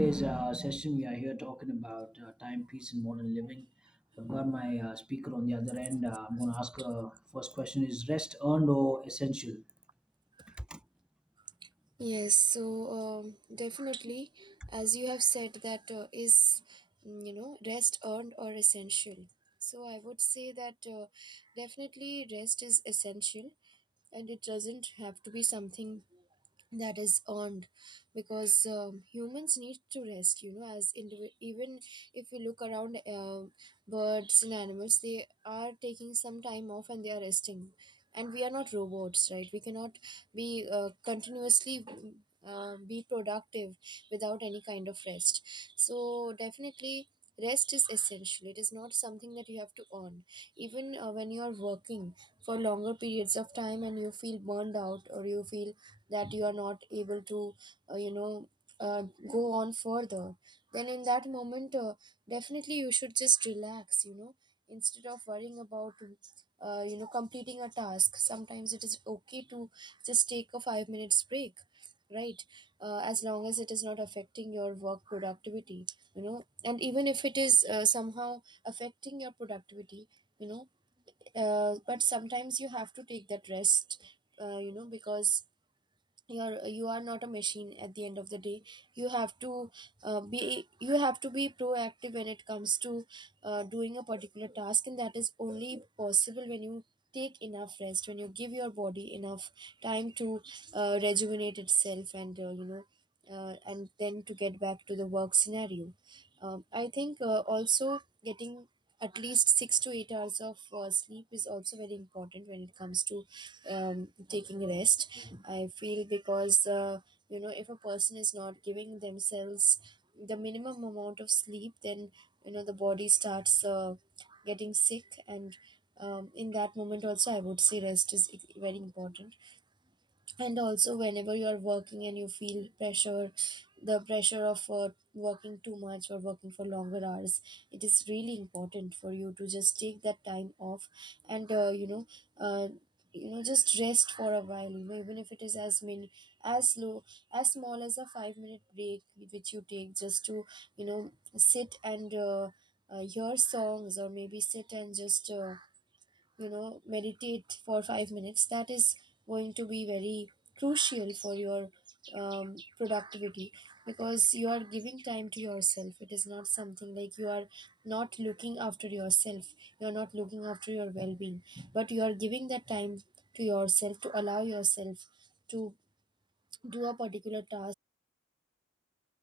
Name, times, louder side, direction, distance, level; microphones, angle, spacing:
voice 1, 0.0-3.7 4.2-9.6 10.7-10.8, equal, 5° right, 2.2 m, -34 dB
voice 2, 12.0-19.3 19.6-23.7 24.1-26.2 26.7-47.0 47.4-58.5 58.8-64.3 64.7-66.2 66.6-75.9 76.1-80.1 80.4-80.7 81.3-85.4 86.3-96.8 97.1-102.8 103.3-108.7 109.0-117.0 117.3-129.6 130.4-142.8 143.1-152.5 152.9-155.7 156.4-161.7 162.0-173.0 173.3-175.1 175.5-175.7 176.6-177.7, right 4 dB, 25° right, 4.9 m, -34 dB
head